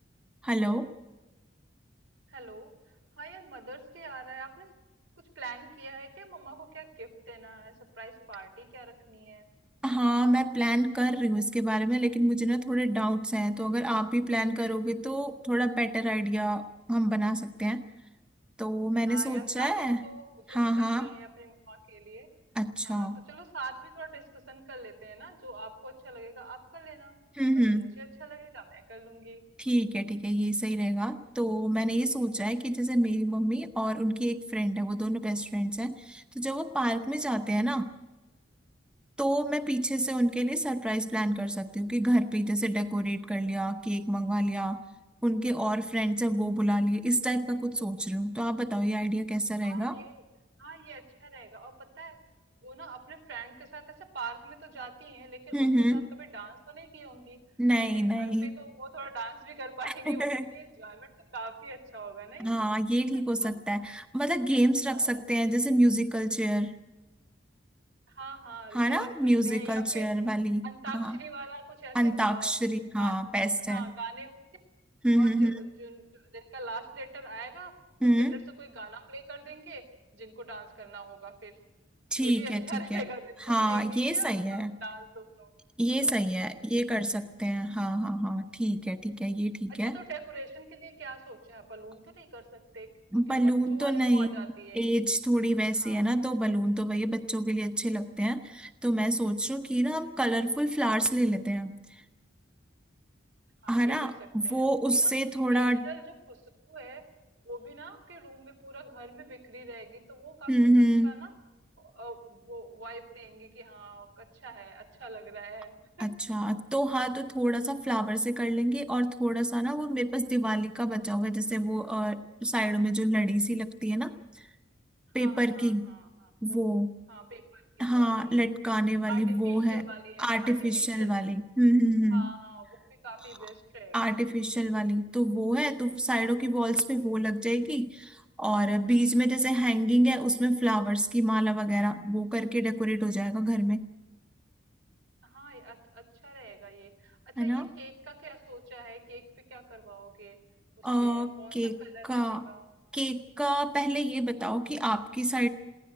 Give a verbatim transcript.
Hello. Hello. हाँ यार, mother's day आ रहा है। आपने कुछ प्लान किया है क्या? मम्मा को क्या गिफ्ट देना है? सरप्राइज पार्टी क्या रखनी है? हाँ, मैं प्लान कर रही हूँ इसके बारे में, लेकिन मुझे ना थोड़े डाउट्स हैं, तो अगर आप भी प्लान करोगे तो थोड़ा बेटर आइडिया हम बना सकते हैं। तो मैंने हाँ यार, सोचा प्लान है। तो मेरे को खुद हाँ हाँ। करना ही है अपनी मम्मा के लिए। अच्छा। हाँ, तो चलो साथ में थोड़ा डिस्कशन कर लेते हैं ना। जो आपको अच्छा लगेगा आप कर लेना, हम्म और जो हम्म। मुझे अच्छा लगेगा मैं कर लूंगी। ठीक है ठीक है, ये सही रहेगा। तो मैंने ये सोचा है कि जैसे मेरी मम्मी और उनकी एक फ्रेंड है, वो दोनों बेस्ट फ्रेंड्स हैं। तो जब वो पार्क में जाते हैं ना, तो मैं पीछे से उनके लिए सरप्राइज प्लान कर सकती हूँ कि घर पे ही जैसे डेकोरेट कर लिया, केक मंगवा लिया, उनके और फ्रेंड्स हैं वो बुला लिए, इस टाइप का कुछ सोच रही हूँ। तो आप बताओ ये आइडिया कैसा हाँ रहेगा। ये हाँ ये अच्छा रहेगा। और पता है, वो ना अपने फ्रेंड के साथ ऐसे पार्क में तो जाती हैं, लेकिन हम्म उनके साथ हम्म। कभी डांस तो नहीं की होंगी। नहीं तो घर नहीं। पे तो वो थोड़ा डांस भी कर पाएंगी, उनके लिए एंजॉयमेंट तो काफी अच्छा होगा नहीं? हाँ, ये ठीक हो सकता है। मतलब गेम्स रख सकते हैं जैसे म्यूजिकल चेयर। हाँ हाँ, हाँ ना, ये रख सकते हैं, म्यूजिकल या फिर चेयर वाली। हाँ। अंताक्षरी वाला कुछ ऐसे गा, अंताक्षरी, हाँ गाने। बेस्ट है। हाँ, गाने होंगे। हम्म और जो, हम्म जो जिनका लास्ट लेटर आएगा उस हम्म लेटर हम्म। से कोई गाना प्ले कर देंगे, जिनको डांस करना होगा फिर। तो ये ठीक है अच्छा ठीक है। रहेगा, जिसको हाँ सिंगिंग ये है सही है। और डांस दोनों। ये सही है, ये कर सकते हैं। हाँ हाँ हाँ, ठीक है ठीक है, ये ठीक अच्छा, है। तो डेकोरेशन के लिए क्या सोचा है? बलून तो नहीं कर सकते क्योंकि बलून बच्चों तो वाली वो नहीं, आ जाती है। एज थोड़ी वैसी है हाँ ना, तो बलून तो वही बच्चों के लिए अच्छे लगते हैं। तो मैं सोच रही हूँ कि ना हम कलरफुल फ्लावर्स ले लेते हैं, हाँ, है ये ना। कर सकते वो हैं। ये ना उससे उसकी थोड़ा। अंदर जो खुशबू है वो भी ना आपके रूम में पूरा घर में बिखरी रहेगी, तो वो काफी हम्म अच्छा हम्म। ना अ, वो वाइब देंगे कि हाँ अच्छा है, अच्छा लग रहा है। अच्छा, तो हाँ, तो थोड़ा सा फ्लावर से कर लेंगे, और थोड़ा सा ना वो मेरे पास दिवाली का बचा हुआ है, जैसे वो साइड में जो लड़ी सी लगती है ना, हाँ पेपर की, हाँ हाँ हाँ। वो। हाँ, पेपर की जो हाँ, आती है वो लटकाने वाली वो है। आर्टिफिशियल वाली है ना, आर्टिफिशियल आर्टिफिशियल। वाली। हम्म हम्म हाँ हम्म। हाँ, वो भी काफी बेस्ट रहेगी। आर्टिफिशियल वाली तो वो है, तो साइडों की वॉल्स पे वो लग जाएगी। और बीच में जैसे हैंगिंग है, उसमें फ्लावर्स की माला वगैरह वो करके डेकोरेट हो जाएगा घर में। हाँ, ये अच- अच्छा रहेगा ये। है अच्छा, ना। ये केक का क्या सोचा है? केक पे क्या करवाओगे? अ उसमें कौन सा केक कलर का। रहेगा? केक का पहले ये बताओ कि आपकी साइड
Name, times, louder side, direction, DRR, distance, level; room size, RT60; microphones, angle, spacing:
voice 1, 0.4-0.9 9.8-17.8 18.6-20.0 20.5-21.1 22.6-23.2 27.4-27.8 29.6-37.9 39.2-44.8 45.2-50.0 55.5-56.0 57.6-58.5 60.1-60.4 62.4-66.7 68.7-70.6 70.9-71.2 71.9-73.9 75.0-75.6 78.0-78.3 82.1-83.0 83.5-84.7 85.8-90.0 93.1-94.3 94.7-102.0 103.7-105.8 110.5-111.1 116.0-124.5 125.1-125.8 126.4-126.9 127.8-129.9 130.2-132.3 133.9-143.9 147.4-147.7 150.8-151.8 152.0-152.4 152.9-155.5, right 1 dB, 5° right, 7 dB, 0.8 m, -27 dB
voice 2, 2.3-2.7 3.2-4.7 5.4-9.5 19.1-22.3 22.8-27.2 27.5-29.4 33.8-34.0 49.6-50.2 50.6-52.2 52.6-57.4 57.9-62.6 63.4-63.5 64.9-65.2 68.1-69.1 69.4-70.1 70.6-73.2 73.7-74.4 75.2-81.6 82.1-85.5 86.0-86.8 89.7-94.9 95.8-96.1 103.6-104.1 104.4-105.1 105.5-107.1 107.4-111.3 111.8-116.1 125.2-126.6 127.1-128.4 129.1-131.2 132.1-134.1 138.8-139.2 145.2-150.4 150.8-152.7, right 3 dB, 85° right, 6 dB, 3.6 m, -44 dB
22.5 x 16.5 x 7.8 m, 1.1 s
head